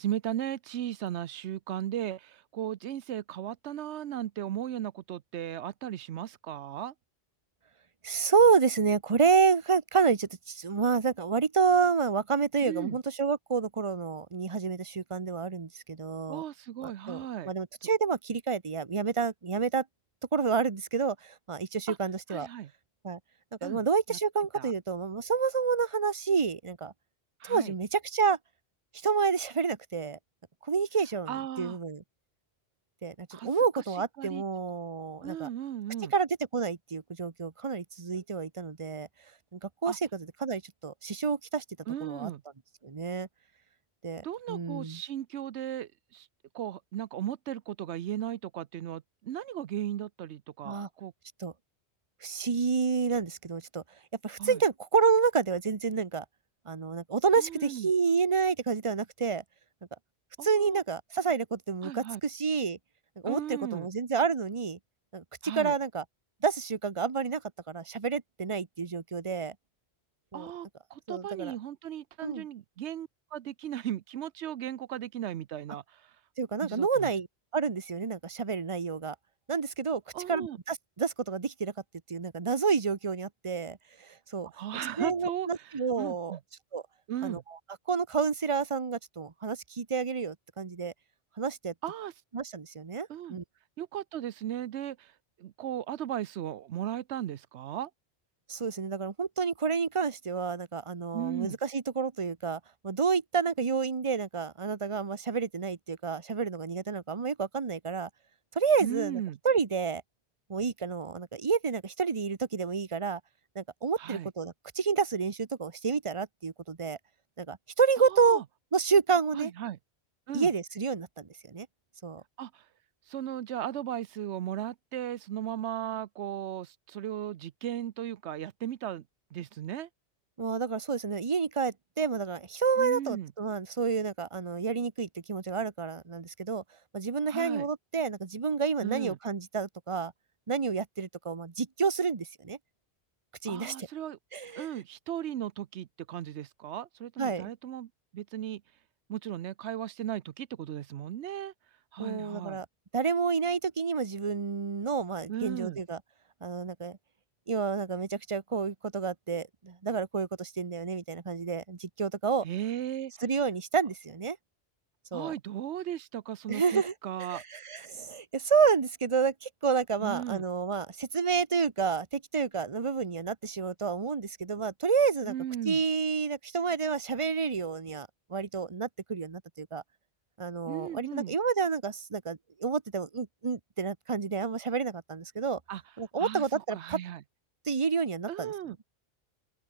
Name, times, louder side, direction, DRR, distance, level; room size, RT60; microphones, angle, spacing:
voice 1, 0.0-6.9 12.6-13.0 16.3-17.5 21.9-22.0 22.3-22.7 23.6-23.8 24.1-24.2 24.5-24.7 27.4-27.7 31.3-31.8 33.3-33.5 34.2-34.4 35.2-36.1 39.8-40.0 41.9-42.4 44.2-46.3 46.5-51.1 54.4-54.6 57.4-57.9 60.4-60.8 61.8-62.2 63.2-63.9 65.4-65.7 70.3-76.1 76.6-77.1 80.1-80.6 84.4-86.4 87.1-87.4 91.8-92.1 93.1-93.4 93.8-95.1 95.4-97.9 101.1-101.6 108.8-109.4 114.0-114.3 118.1-118.4 119.3-119.8 120.3-120.5 122.4-122.6 123.1-129.0 129.3-129.9 132.8-133.3 137.3-137.7 138.8-139.2 143.5-144.2 144.6-148.6 149.1-151.5 151.9-152.6 155.3-155.8 162.4-163.1 165.1-167.4 170.0-170.4 175.2-175.8 180.6-181.4 185.7-185.8 186.2-187.2 188.3-188.8, right 11 dB, 85° right, 1.0 m, -36 dB
voice 2, 8.0-16.4 16.8-19.8 20.3-22.5 23.0-23.2 23.6-26.9 27.4-28.4 29.0-30.2 30.7-32.0 33.0-35.5 36.1-39.1 39.5-41.6 42.0-42.3 42.8-43.3 44.0-44.2 44.5-45.0 50.6-50.9 51.4-51.5 52.2-53.8 54.2-56.2 56.7-59.4 60.4-62.8 63.2-64.8 65.1-66.0 66.4-67.4 67.7-69.5 70.3-70.5 71.1-71.5 72.2-72.4 76.4-77.3 77.5-79.1 79.5-80.0 80.3-81.7 82.1-83.8 84.3-84.5 85.0-86.4 86.7-86.8 87.2-87.4 87.9-90.9 91.4-91.7 92.3-93.4 98.5-108.1 108.6-110.0 110.5-113.2 113.5-117.0 117.4-118.4 118.7-119.5 120.3-121.7 122.0-122.2 130.4-136.6 136.9-140.1 140.5-142.6 143.4-143.9 144.3-144.7 147.2-147.5 152.0-152.7 152.9-156.0 156.4-157.0 157.5-162.4 163.2-164.4 165.1-165.3 166.5-166.9 167.3-175.3 175.6-179.8 180.4-185.6 186.0-187.0 187.7-188.5, right 5 dB, 30° right, 1.0 m, -29 dB
open air
omnidirectional pair, 1.1 m